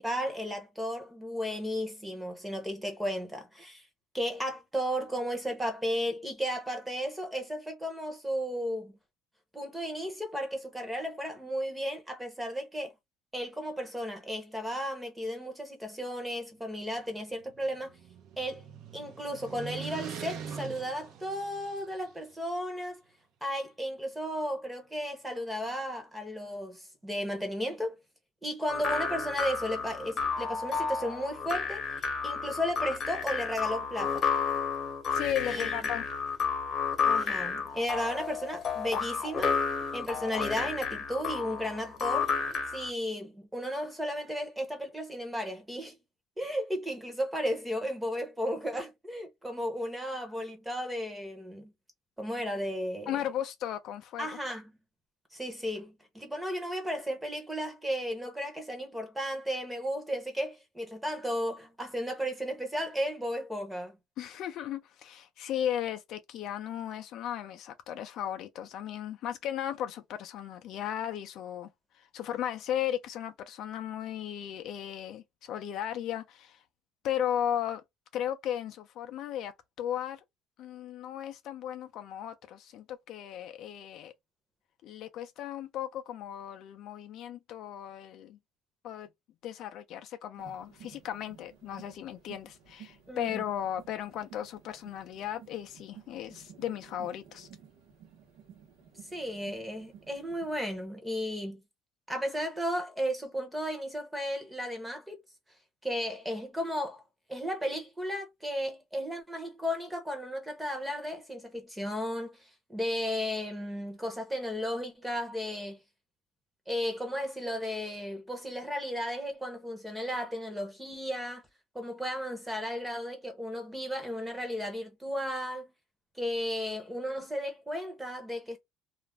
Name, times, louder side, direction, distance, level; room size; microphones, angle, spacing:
voice 1, 0.0-3.9 4.1-9.0 9.5-12.9 13.3-17.9 18.4-18.7 18.9-23.0 23.4-28.0 28.4-32.0 32.2-34.3 35.5-35.8 37.0-39.6 39.9-42.3 42.7-46.0 46.4-51.7 52.2-53.1 54.2-54.7 55.3-64.0 93.1-93.4 99.1-101.6 102.1-105.2 105.8-107.0 107.3-115.8 116.7-121.4 121.7-125.7 126.2-128.6, equal, 5° right, 0.8 m, -34 dB
sound 1, 17.3-22.1, right 7 dB, 50° right, 0.6 m, -43 dB
sound 2, 28.7-42.9, left 5 dB, 30° left, 0.8 m, -31 dB
voice 2, 35.1-36.1 53.1-54.3 64.2-71.7 71.9-76.6 77.0-77.8 78.1-79.5 79.8-80.2 80.6-84.1 84.8-88.4 88.8-89.1 89.4-97.5, left 10 dB, 55° left, 0.4 m, -36 dB
sound 3, 90.4-100.8, right 8 dB, 85° right, 0.9 m, -54 dB
2.4 x 2.0 x 3.2 m
cardioid pair, 155°, 0 cm